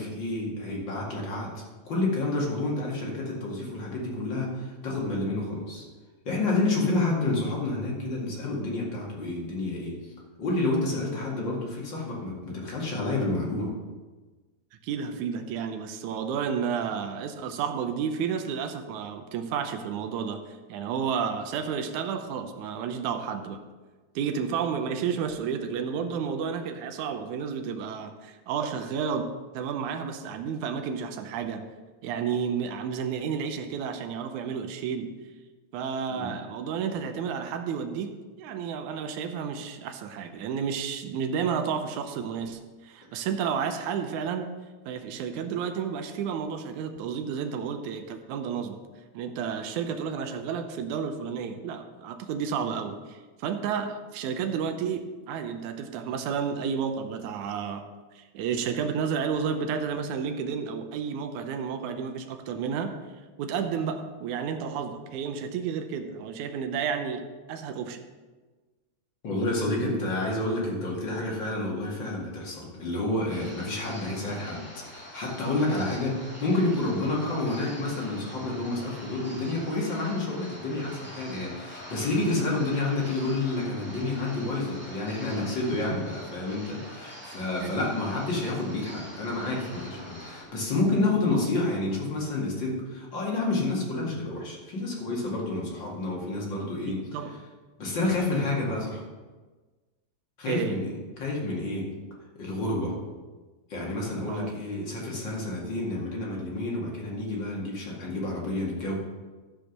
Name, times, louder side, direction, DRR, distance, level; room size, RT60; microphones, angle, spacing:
voice 1, 0.0-5.8 6.2-10.0 10.4-13.7 36.1-36.3 69.2-97.0 97.8-99.0 100.4-101.9 102.3-103.0 103.7-108.9, left 2 dB, 40° left, -3 dB, 2.5 m, -29 dB
voice 2, 14.8-23.6 24.2-29.3 29.5-31.7 32.0-35.1 35.7-44.5 44.9-48.8 49.1-57.9 58.2-63.0 63.4-68.0 87.6-87.7 96.9-97.3 100.5-100.8 104.3-104.5, right 7 dB, 80° right, 6 dB, 2.2 m, -31 dB
sound 1, 73.3-90.4, equal, 5° left, 2.0 m, -45 dB
13.0 x 5.1 x 5.9 m, 1.3 s
omnidirectional pair, 3.4 m